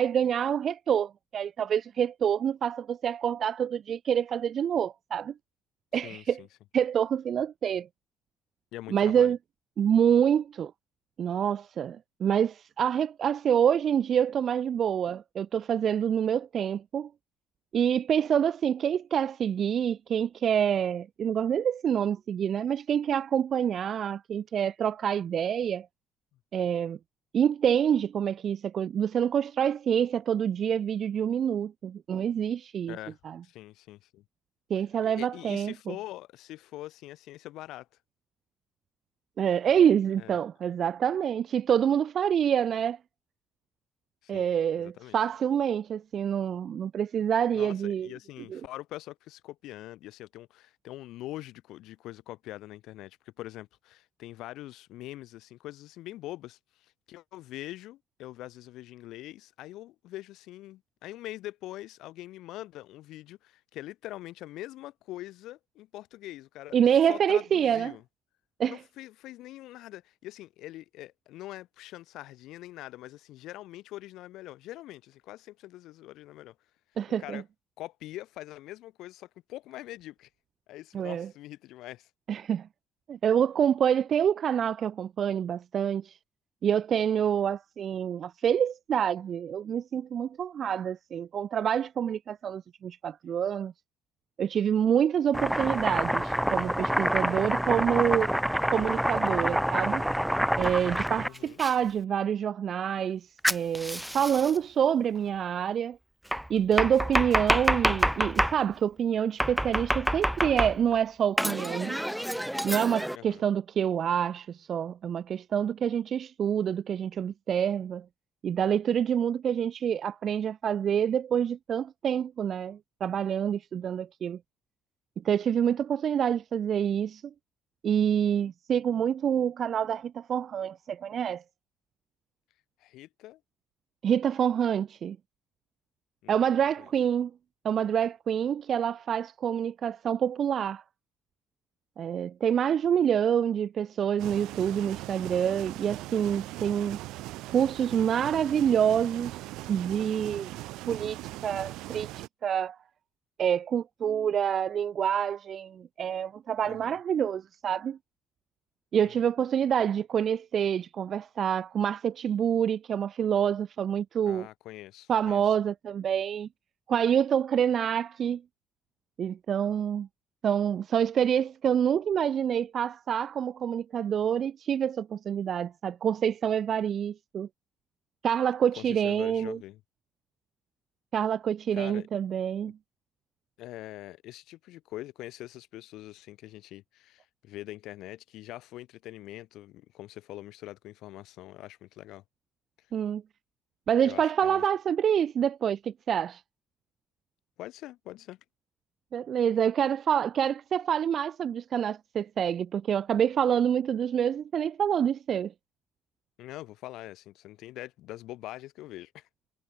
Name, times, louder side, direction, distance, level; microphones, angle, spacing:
voice 1, 0.0-5.3 5.9-6.4 6.7-7.9 8.9-9.4 9.8-10.7 11.2-17.1 17.7-25.9 26.5-27.0 27.3-33.0 33.2-33.4 34.7-35.9 39.4-43.0 44.3-48.1 48.5-48.6 66.7-67.9 68.6-68.8 77.0-77.4 80.9-81.3 82.3-82.7 83.1-86.1 86.6-93.7 94.4-98.3 98.7-100.0 100.6-106.0 106.5-112.0 112.6-118.0 118.4-124.4 125.2-127.2 127.8-131.4 134.0-135.2 136.3-137.3 137.6-140.8 142.0-147.0 147.5-149.4 149.7-150.5 150.9-152.8 153.4-158.0 158.9-164.5 165.1-166.5 166.9-168.4 169.2-170.1 170.4-177.5 178.2-179.6 181.1-182.8 192.9-193.2 193.9-196.4 199.1-205.5, right 8 dB, 50° right, 0.9 m, -27 dB
voice 2, 5.9-6.5 8.7-9.3 32.9-33.2 33.4-34.2 35.0-37.9 40.2-40.4 44.2-44.5 44.8-45.2 47.5-66.8 67.0-68.0 68.6-76.6 77.2-77.4 77.8-80.3 80.7-82.1 101.2-101.6 113.1-113.4 132.8-133.4 136.2-136.5 136.8-136.9 156.6-157.0 159.0-159.3 164.3-165.6 178.7-179.8 181.7-182.1 183.6-192.2 194.0-194.6 197.6-198.4 206.4-209.3, left 16 dB, 80° left, 3.5 m, -43 dB
Domestic sounds home sounds, 95.3-101.7 103.4-104.6 106.3-108.6 109.4-111.0 111.4-113.2, equal, ahead, 0.5 m, -27 dB
sound 1, 144.2-152.3, right 18 dB, 85° right, 5.8 m, -40 dB
cardioid pair, 115°, 0 cm